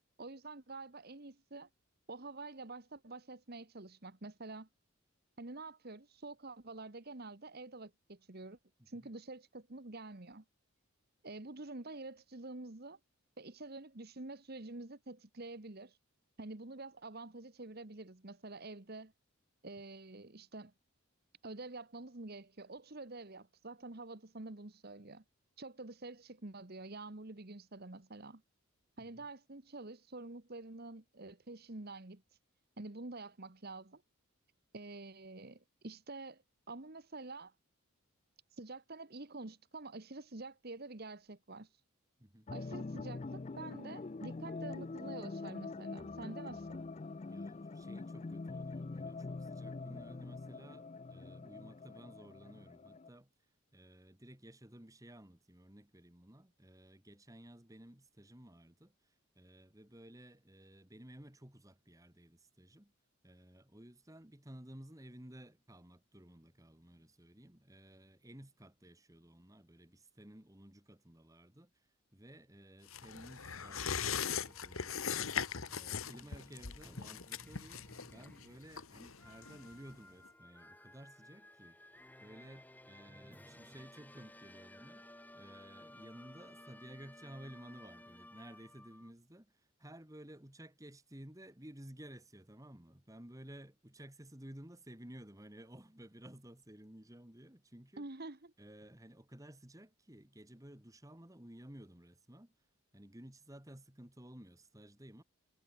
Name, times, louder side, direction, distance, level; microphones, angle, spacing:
voice 1, 0.2-1.7 2.1-4.7 5.4-8.6 8.9-10.4 11.2-13.0 13.4-16.0 16.4-19.1 19.6-20.7 21.4-25.2 25.6-28.4 29.0-32.2 32.8-34.0 34.7-36.4 36.7-37.5 38.5-41.7 42.5-46.8 98.0-98.5, right 2 dB, 45° right, 1.4 m, -48 dB
sound 1, 42.5-53.1, left 3 dB, 30° left, 0.4 m, -44 dB
voice 2, 47.2-53.3 53.7-62.9 63.2-75.3 75.7-98.1 98.6-102.5 102.9-105.2, right 1 dB, 15° right, 1.8 m, -55 dB
sound 2, 72.9-79.9 80.3-80.4, left 7 dB, 75° left, 1.4 m, -40 dB
sound 3, 73.7-89.1, left 1 dB, 10° left, 3.9 m, -58 dB
head